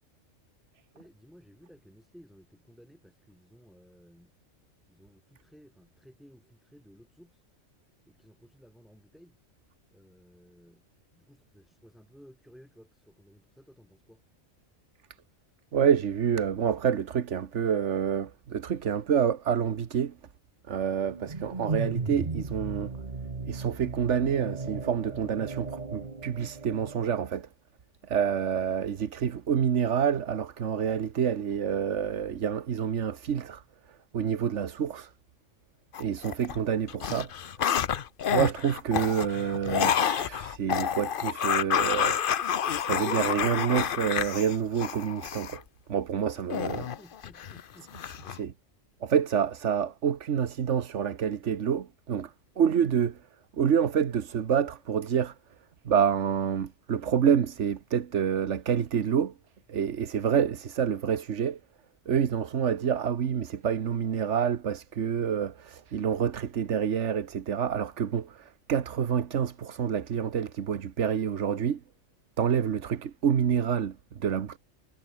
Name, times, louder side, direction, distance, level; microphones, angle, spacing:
voice 1, 0.9-4.3 4.8-7.4 8.1-9.4 9.9-10.8 11.1-14.2 46.7-48.3, equal, ahead, 6.3 m, -56 dB
voice 2, 15.7-20.1 20.7-22.9 23.5-27.5 28.1-33.6 34.1-35.1 36.0-37.3 38.3-42.2 42.9-45.6 45.9-46.9 48.3-48.5 49.0-52.3 52.6-53.2 53.6-55.3 55.8-59.3 59.7-61.6 62.1-71.8 72.4-74.6, right 8 dB, 65° right, 1.4 m, -27 dB
sound 1, 21.0-27.3, right 3 dB, 30° right, 1.6 m, -36 dB
sound 2, 35.9-36.6 36.9-45.6 46.5-47.6 47.9-48.4, left 8 dB, 50° left, 0.8 m, -29 dB
omnidirectional pair, 1.3 m